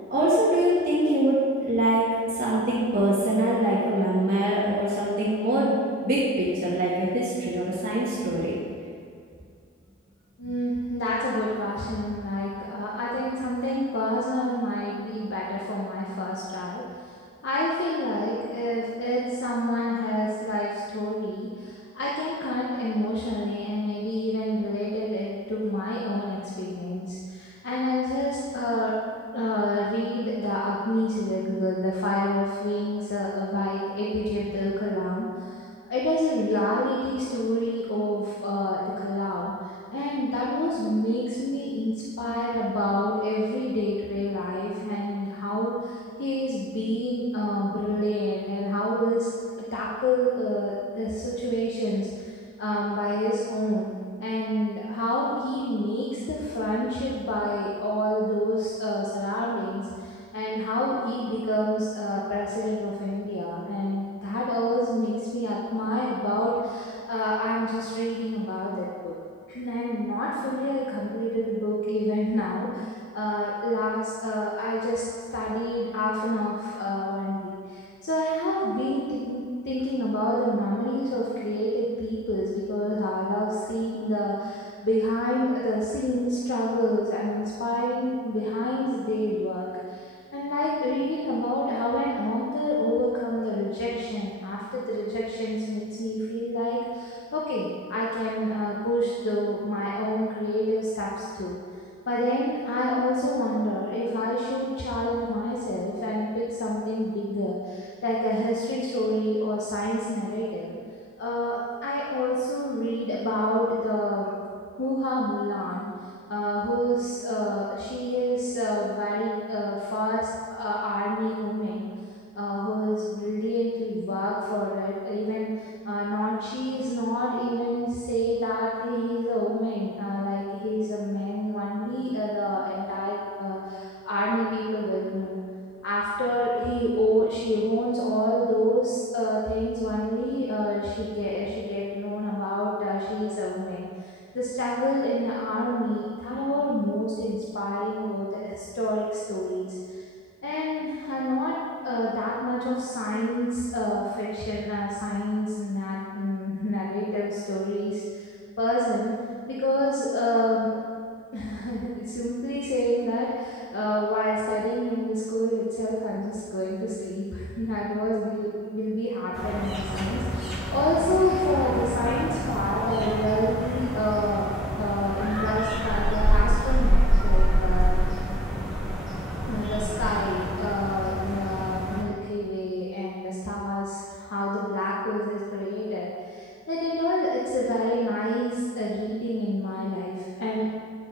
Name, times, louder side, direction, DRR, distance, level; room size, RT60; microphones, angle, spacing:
voice 1, 0.1-2.1 2.4-5.8 6.0-8.5, right 1 dB, 50° right, -7 dB, 1.2 m, -23 dB
voice 2, 10.4-17.2 17.4-28.9 29.3-49.3 49.7-53.9 54.2-69.1 69.5-75.0 75.3-101.6 102.1-110.7 111.2-114.3 114.8-115.9 116.3-121.9 122.3-135.4 135.8-150.1 150.4-159.1 159.5-160.7 161.3-174.5 174.8-178.1 179.4-190.7, left 1 dB, 60° left, -4 dB, 0.8 m, -28 dB
sound 1, 169.3-182.0, equal, ahead, 0.9 m, -25 dB
8.7 x 4.5 x 4.3 m, 2.3 s
head